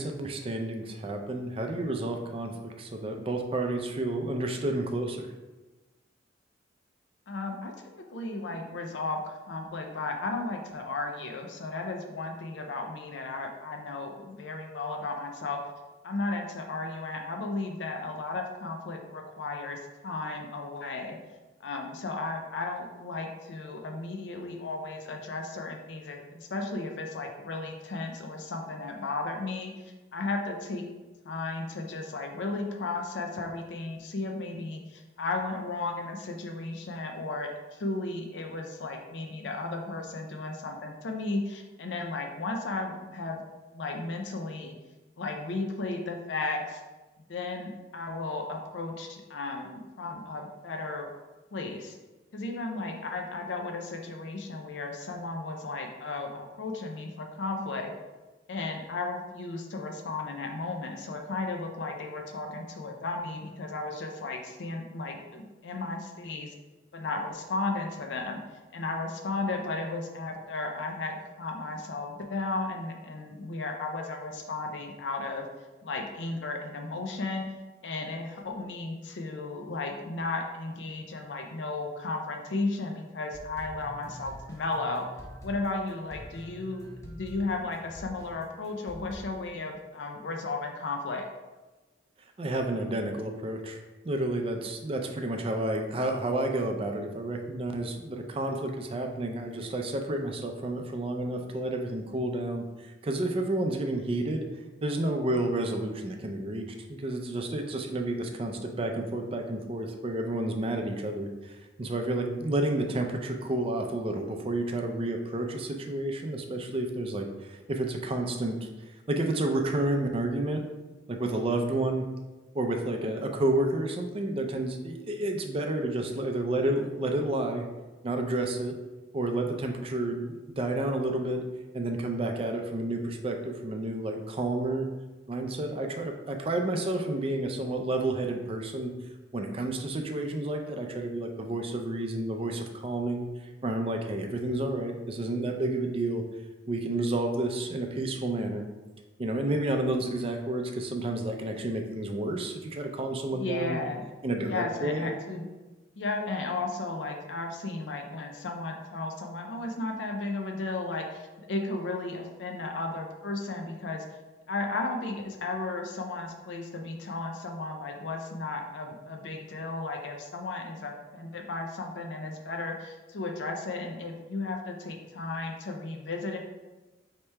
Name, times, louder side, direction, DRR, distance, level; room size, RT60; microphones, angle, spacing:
voice 1, 0.0-5.3 92.4-104.4 104.8-118.7 119.1-120.6 121.1-122.0 122.5-127.6 128.0-128.7 129.1-131.4 131.7-134.9 135.3-138.9 139.3-146.2 146.7-148.7 149.2-153.8 154.2-155.1, right 1 dB, 30° right, 4 dB, 0.4 m, -30 dB
voice 2, 7.3-15.6 16.0-21.2 21.6-30.8 31.2-43.4 43.7-44.8 45.2-46.8 47.3-51.1 51.5-52.0 52.3-57.9 58.5-66.5 66.9-68.4 68.7-75.4 75.8-77.4 77.8-85.1 85.4-91.2 153.3-154.1 154.4-155.5 156.0-164.1 164.5-176.4, left 3 dB, 80° left, 3 dB, 0.5 m, -34 dB
sound 1, 83.3-89.2, equal, 15° left, 0.7 m, -46 dB
3.3 x 2.9 x 4.5 m, 1.2 s
head